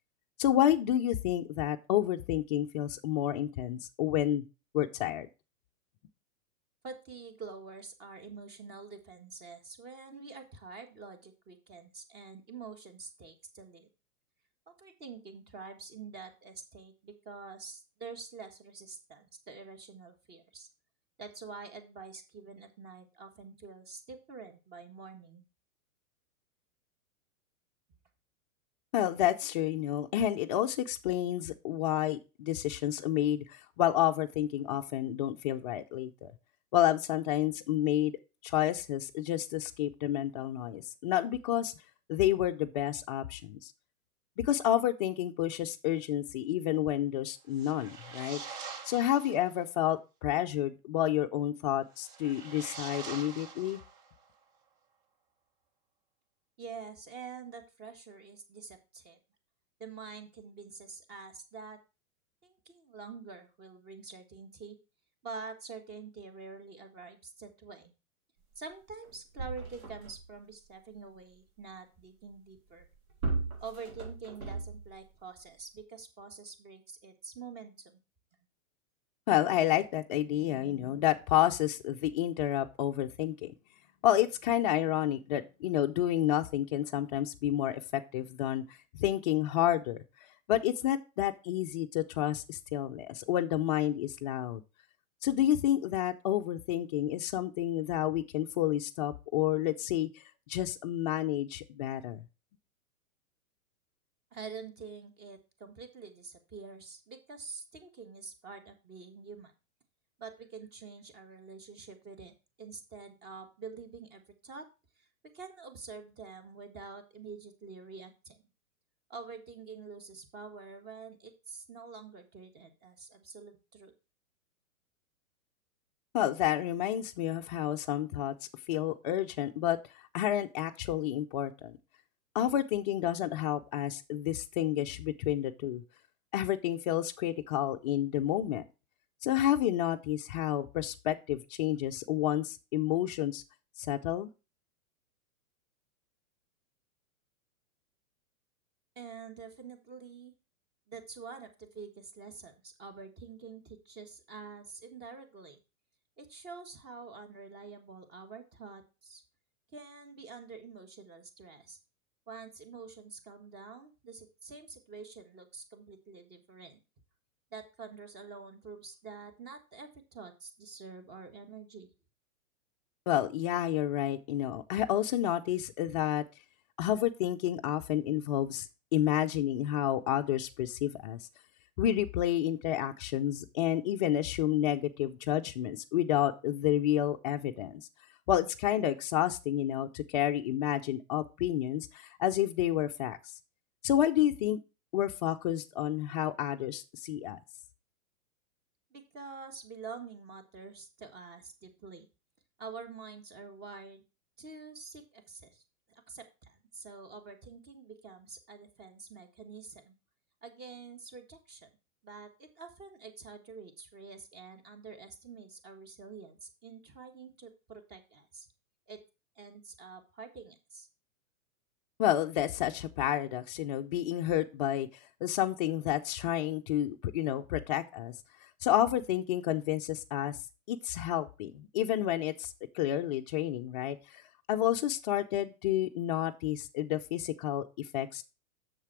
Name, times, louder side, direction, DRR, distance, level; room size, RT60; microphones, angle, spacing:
voice 1, 0.4-4.4 4.7-5.3 28.9-36.3 36.7-38.2 38.4-41.7 42.1-43.7 44.4-48.4 48.8-53.8 79.3-83.5 84.0-90.0 90.5-94.6 95.2-102.2 126.1-128.3 128.7-129.8 130.1-131.8 132.3-135.8 136.3-138.6 139.2-143.4 143.8-144.3 173.1-176.2 176.8-181.3 181.8-187.8 188.3-193.4 193.8-194.6 194.9-197.4 222.0-228.1 228.6-230.4 230.7-238.2, left 12 dB, 30° left, 3 dB, 0.4 m, -30 dB
voice 2, 6.8-13.9 14.7-20.7 21.2-25.4 56.6-59.2 59.8-61.8 62.4-64.8 65.2-67.9 68.5-72.9 73.6-78.0 104.3-109.5 110.2-114.7 115.0-115.1 115.3-118.4 119.1-123.9 148.9-150.3 150.9-155.6 156.2-159.2 159.7-161.8 162.3-166.8 167.5-171.9 198.9-202.1 202.6-204.0 204.4-205.6 205.9-209.9 210.4-211.7 212.0-218.5 218.9-219.0 219.3-220.9, right 5 dB, 25° right, 7 dB, 1.6 m, -47 dB
sound 1, 47.5-49.6 51.9-54.3, right 5 dB, 45° right, 1.8 m, -44 dB
sound 2, 68.7-68.8 69.0-70.4 72.7-75.1 75.8-75.9, right 3 dB, 75° right, 3.8 m, -36 dB
7.2 x 6.8 x 4.6 m, 0.29 s
hypercardioid pair, 140°, 43 cm